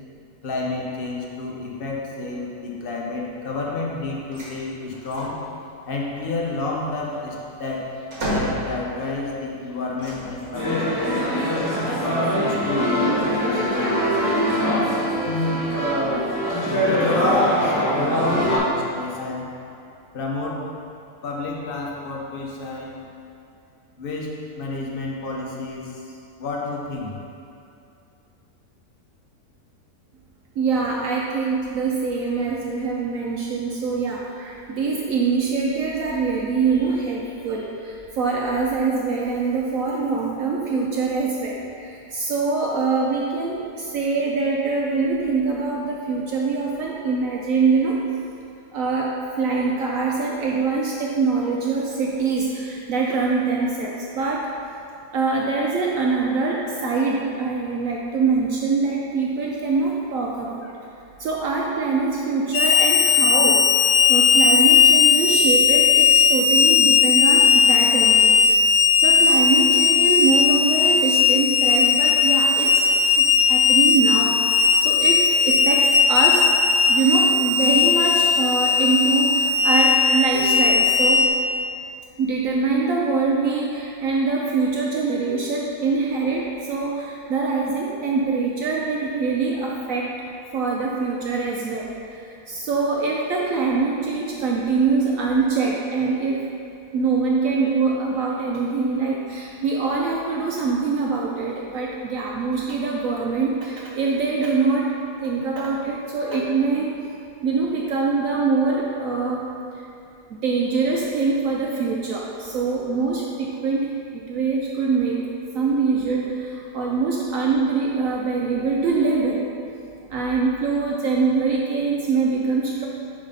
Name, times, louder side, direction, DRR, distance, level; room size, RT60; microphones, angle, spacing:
voice 1, 0.4-5.4 5.9-7.9 8.3-11.3 12.0-14.0 15.2-15.7 16.7-19.5 20.1-20.6 21.2-23.0 24.0-27.1 60.6-60.7, left 3 dB, 45° left, -3 dB, 0.9 m, -30 dB
sound 1, 4.3-4.6 4.9-5.4 6.8-9.2 10.0-10.7, equal, 50° right, 1.7 m, -31 dB
sound 2, 10.5-18.6, equal, 20° left, 0.6 m, -22 dB
voice 2, 30.6-48.0 48.7-54.5 55.1-60.7 61.2-68.4 69.0-76.5 76.9-81.3 82.2-90.2 90.5-96.5 96.9-104.9 105.2-106.9 107.4-109.9 110.3-115.2 115.5-119.5 120.1-122.9, right 4 dB, 65° right, -2 dB, 0.9 m, -24 dB
Harmonica, 62.5-81.3, left 6 dB, 90° left, 1.2 m, -17 dB
7.0 x 3.3 x 5.3 m, 2.6 s
omnidirectional pair, 1.7 m